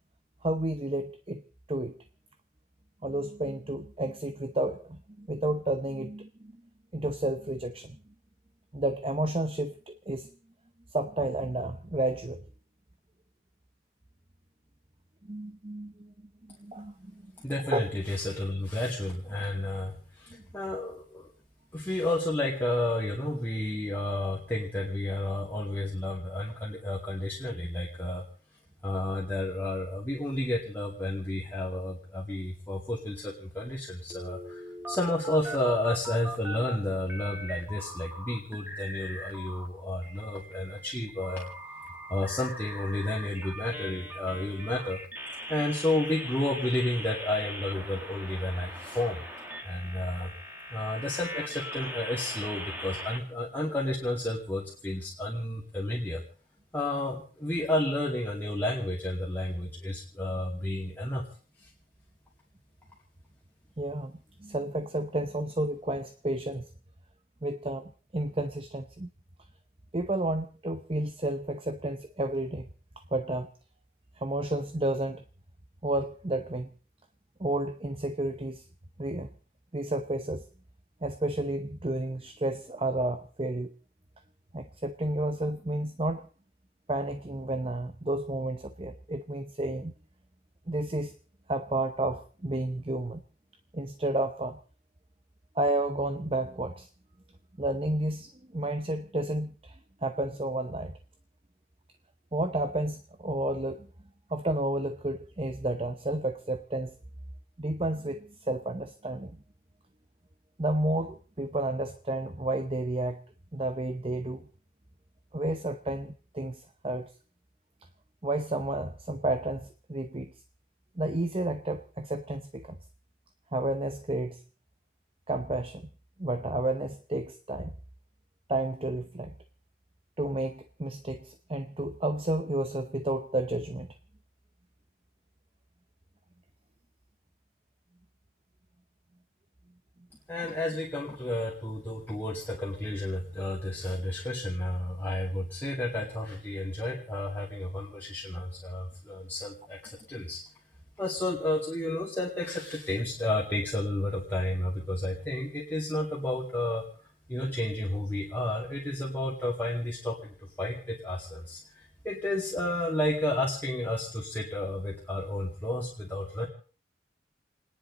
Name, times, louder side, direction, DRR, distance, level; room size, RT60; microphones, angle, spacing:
voice 1, 0.4-1.4 1.7-2.0 3.0-6.5 6.9-8.0 8.7-10.3 10.9-12.4 15.3-16.1 16.5-17.3 17.7-17.8 63.8-64.1 64.4-66.6 67.4-69.1 69.9-72.7 73.1-73.5 74.2-75.2 75.8-76.7 77.4-78.6 79.0-79.3 79.7-80.4 81.0-83.7 84.5-86.3 86.9-89.9 90.7-91.1 91.5-93.2 93.7-94.6 95.6-96.9 97.6-100.9 102.3-103.9 104.3-106.9 107.6-109.3 110.6-113.2 113.5-114.5 115.3-117.1 118.2-120.3 121.0-122.8 123.5-124.4 125.3-125.9 126.2-127.8 128.5-129.4 130.2-133.9, right 1 dB, 30° right, 9 dB, 0.7 m, -31 dB
voice 2, 17.4-21.3 21.7-28.2 28.8-41.5 42.1-45.0 45.5-49.2 49.6-50.3 50.7-56.2 56.7-61.3 140.3-150.4 151.0-156.8 157.3-166.5, left 1 dB, 10° left, -5 dB, 2.3 m, -31 dB
sound 1, 34.1-36.8 37.1-39.7 40.0-53.2, equal, 10° right, 2.0 m, -41 dB
30.0 x 10.5 x 4.0 m, 0.39 s
head